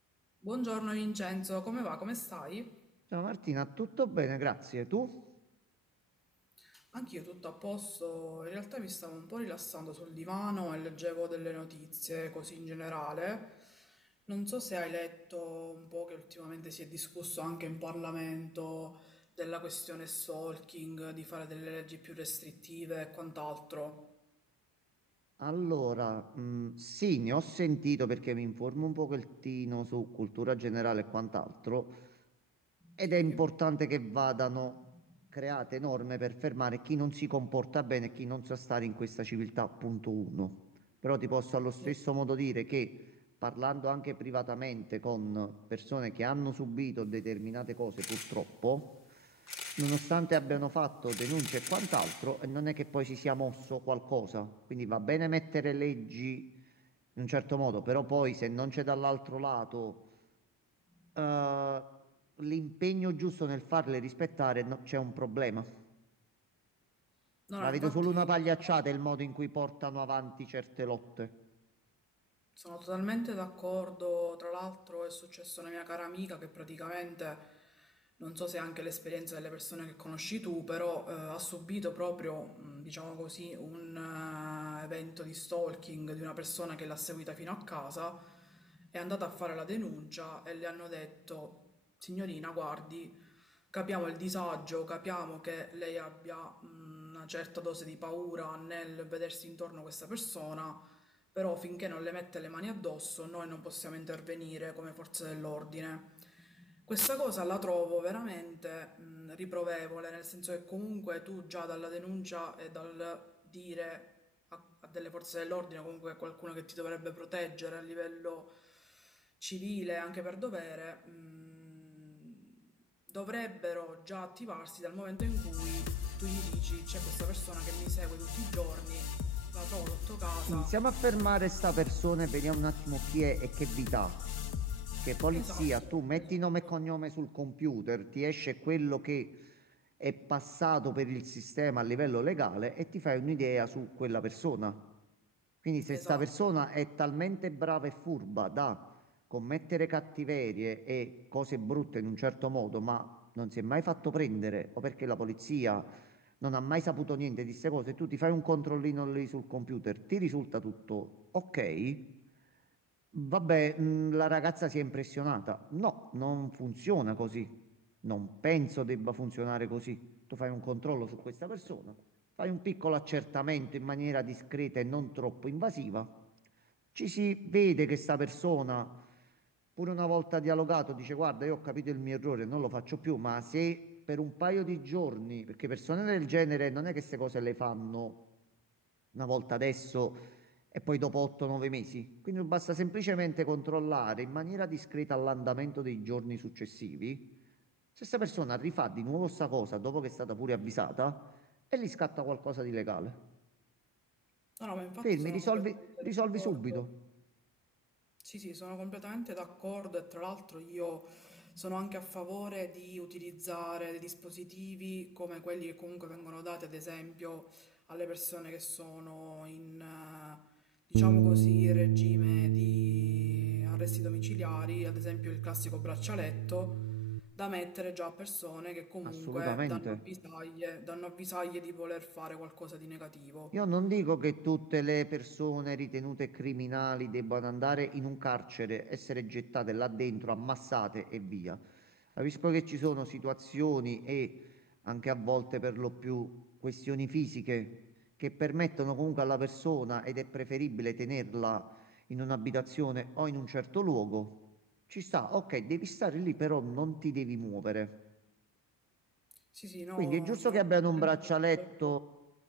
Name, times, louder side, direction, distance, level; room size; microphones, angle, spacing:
voice 1, 0.4-2.8 6.6-24.1 32.8-33.4 34.9-35.2 41.8-41.9 61.0-61.1 67.5-68.3 72.6-91.7 92.0-114.1 114.5-122.7 123.1-125.9 126.2-129.1 129.5-130.7 135.3-136.4 136.6-136.7 145.9-146.2 146.6-146.7 204.6-206.1 206.3-206.8 208.2-220.5 220.9-233.6 259.5-260.6 261.0-261.9, left 1 dB, ahead, 1.3 m, -42 dB
voice 2, 3.1-5.1 25.4-31.9 33.0-34.7 35.3-40.5 41.0-42.9 43.4-48.8 49.8-56.4 57.2-59.9 61.2-61.8 62.4-65.7 67.6-71.3 130.5-134.1 135.0-139.3 140.0-144.8 145.6-148.8 149.3-153.1 153.4-156.0 156.4-161.1 161.3-162.0 163.1-167.5 168.0-170.0 170.3-172.0 172.4-176.1 177.0-178.9 179.8-183.8 184.1-188.1 189.1-190.1 190.9-197.2 198.0-201.1 201.7-203.1 205.0-205.7 206.0-206.9 229.0-230.0 233.5-241.6 242.2-244.3 244.8-246.3 246.6-247.7 248.2-251.6 252.1-254.3 254.9-257.9 260.0-262.0, right 5 dB, 20° right, 0.9 m, -33 dB
sound 1, 48.0-48.3 48.8-48.9 49.5-50.1 50.8-52.2 53.0-53.1 53.3-53.4 53.6-53.7, left 3 dB, 35° left, 5.1 m, -41 dB
sound 2, 125.2-135.8, left 8 dB, 55° left, 1.8 m, -37 dB
Bass guitar, 220.9-227.2, right 16 dB, 75° right, 0.9 m, -29 dB
25.0 x 18.0 x 9.8 m
cardioid pair, 105°, 44 cm